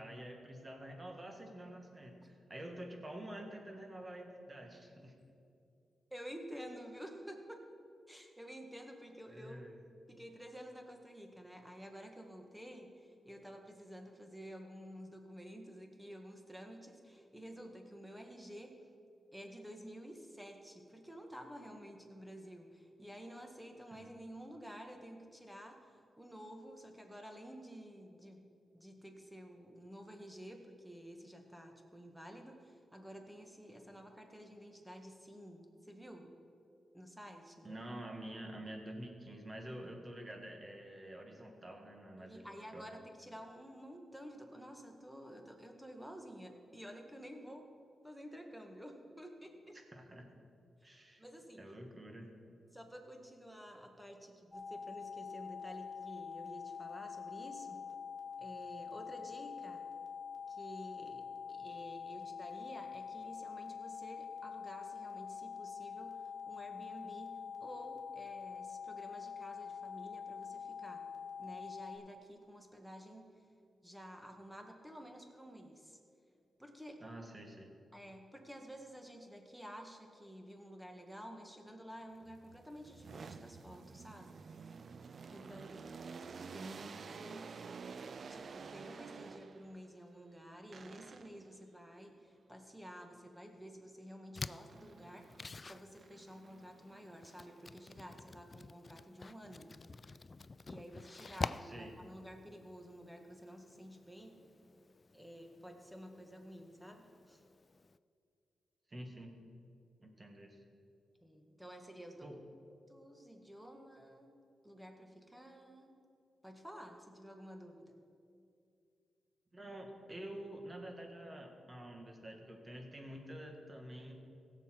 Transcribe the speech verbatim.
Aí eu precisava renovar a certidão de nascimento. Aí eu tô, tipo, há um ano tentando renovar a identidade. Eu entendo, viu? Eu entendo porque eu, eu É. fiquei treze anos na Costa Rica, né? Aí agora que eu voltei, eu tava precisando fazer alguns documentos aqui, alguns trâmites, e resulta que o meu R G é de dois mil e sete, porque eu não tava realmente no Brasil. E aí não aceitam mais em nenhum lugar, eu tenho que tirar o novo, só que agora além de, de, de ter que ser um novo R G, porque esse já tá, tipo, inválido, agora tem esse, essa nova carteira de identidade, sim. Você viu no site? Não, a minha, a minha é dois mil e quinze, mas eu, eu tô ligado, é, é horizontal, né? Não é mais E aí agora vertical. tem que tirar um montão de documento. Nossa, eu tô, eu tô, eu tô igualzinha. E olha que eu nem vou fazer intercâmbio. Mas É assim, loucura. só para continuar a parte que você, para não esquecer um detalhe que eu ia te falar sobre isso, é, outra dica que é, eu te daria é que inicialmente você alugasse realmente, se possível, um Airbnb ou é, esses programas de casa de família para você ficar, né? E já ir daqui com hospedagem já arrumada pelo menos por um mês. Porque Ah, sei, sei. é, porque às vezes a gente daqui acha que viu um lugar legal, mas chegando lá é um lugar completamente diferente das fotos, sabe? Então, tipo, tem uma estadia por um mês em algum lugar, e aí nesse mês você vai passear, você vai ver se você realmente gosta do lugar, pra você fechar um contrato maior, sabe? Porque chegar, sei lá, com um contrato de um ano, e aí você chegar, você vai estar num Sei. lugar perigoso, um lugar que você não se sente bem, é, pode ser uma coisa ruim, sabe? Sim, sim. Entendo isso. Então, esses seriam os Pô, documentos, idioma, lugar para ficar. Pode falar, se tiver alguma dúvida. não, eu, na verdade, a, a universidade que eu tenho, ele tem muita também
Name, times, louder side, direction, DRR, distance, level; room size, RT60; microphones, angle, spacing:
voice 1, 0.0-5.2 9.3-9.8 23.9-24.0 37.6-42.5 42.7-42.9 49.9-50.3 50.8-51.2 51.6-52.3 77.0-77.7 86.8-86.9 101.6-102.0 108.9-109.3 110.0-110.6 112.2-112.4 119.5-124.1, right 1 dB, 30° right, 3 dB, 1.9 m, -48 dB
voice 2, 6.1-7.6 8.1-9.7 10.1-18.8 19.3-28.5 28.7-36.3 36.9-37.8 42.2-47.7 48.0-49.8 50.8-50.9 51.2-51.7 52.7-57.9 58.4-59.8 60.5-61.2 61.5-67.3 67.6-71.0 71.4-73.3 73.8-76.0 76.6-77.0 77.9-84.8 85.3-85.9 86.5-87.5 88.3-95.3 95.6-99.7 100.6-104.4 105.1-107.4 111.2-112.3 112.9-114.4 114.6-115.9 116.4-117.9, equal, 5° right, 3 dB, 1.7 m, -51 dB
sound 1, 54.5-72.0, left 6 dB, 15° left, 2.0 m, -45 dB
sound 2, 82.2-89.8 90.7-91.5 94.7-95.5 96.0-98.4, right 5 dB, 60° right, 0.4 m, -51 dB
sound 3, 94.3-108.0, left 3 dB, 40° left, 0.3 m, -48 dB
16.5 x 7.2 x 4.6 m, 2.5 s
cardioid pair, 60°, 0 cm